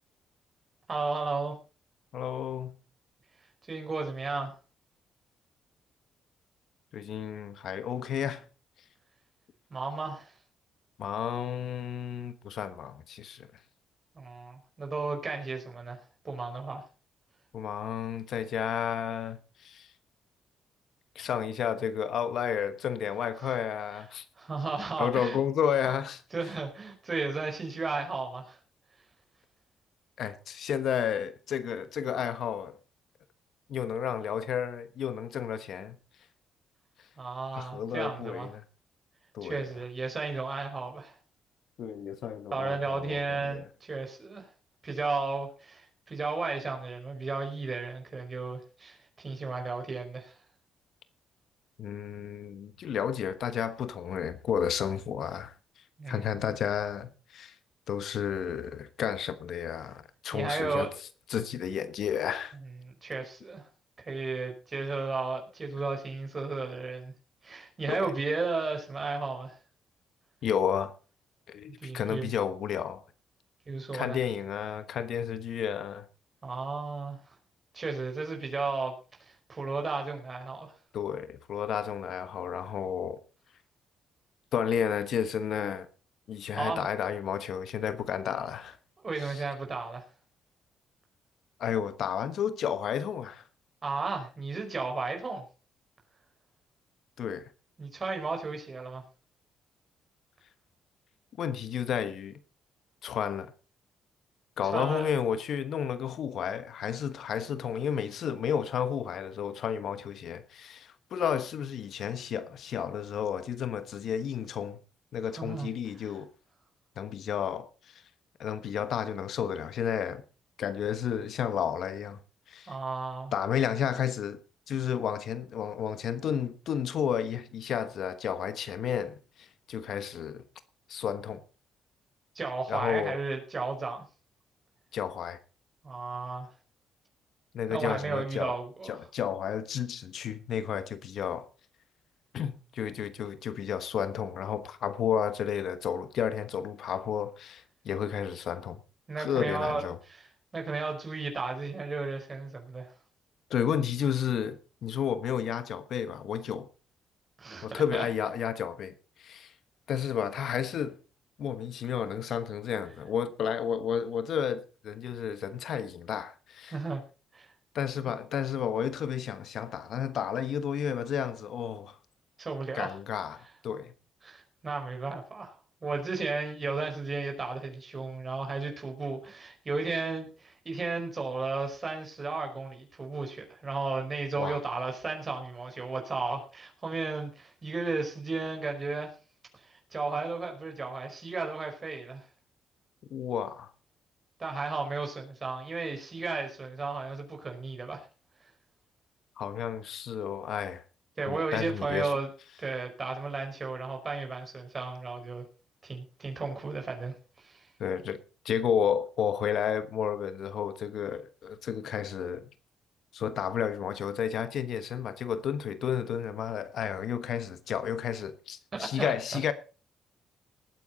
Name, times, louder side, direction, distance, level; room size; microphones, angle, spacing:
voice 1, 0.9-1.6 3.7-4.5 9.7-10.3 14.1-16.8 23.4-23.5 24.4-25.4 26.3-28.6 37.2-38.5 39.4-41.2 42.5-44.5 44.8-50.4 56.0-56.5 60.3-61.0 63.0-63.7 64.0-67.1 67.4-69.6 71.8-72.3 73.7-74.2 76.4-77.3 77.7-78.9 79.3-80.7 86.5-86.9 89.0-90.0 93.8-95.4 97.8-99.0 104.7-105.1 115.4-115.7 122.7-123.3 132.3-134.0 135.8-136.5 137.7-138.9 149.1-150.3 150.5-152.9 157.4-158.1 166.7-167.0 167.3-167.5 168.0-168.1 172.4-172.9 174.2-175.5 175.8-189.1 189.5-192.2 194.4-198.1 201.2-202.3 202.6-205.4 205.8-207.7 218.7-219.4, right 3 dB, 30° right, 5.1 m, -34 dB
voice 2, 2.1-2.7 6.9-8.4 11.0-13.5 17.5-19.9 21.1-24.2 25.0-26.2 30.2-32.8 33.7-36.0 37.5-38.6 39.3-39.6 41.8-43.6 51.8-55.5 56.1-57.5 57.9-60.9 61.3-62.5 67.9-68.1 70.4-70.9 71.5-73.0 73.9-76.0 80.9-83.2 84.5-85.9 86.3-88.8 89.2-89.4 91.6-93.4 97.2-97.5 101.4-102.4 103.0-103.5 104.6-114.8 115.1-116.3 117.0-118.0 118.4-120.2 120.6-122.2 122.5-122.7 123.3-124.4 124.7-130.4 130.9-131.4 132.7-133.2 134.9-135.4 137.5-138.6 138.8-141.5 142.3-148.8 149.2-150.0 153.5-156.7 157.6-158.9 159.2-159.5 159.9-161.0 161.4-166.8 167.7-172.0 172.7-173.9 184.4-184.6 193.1-193.7 199.4-200.8 201.3-202.1 207.8-212.5 213.1-219.5, left 8 dB, 70° left, 1.2 m, -32 dB
19.5 x 9.2 x 4.0 m
cardioid pair, 90°, 0 cm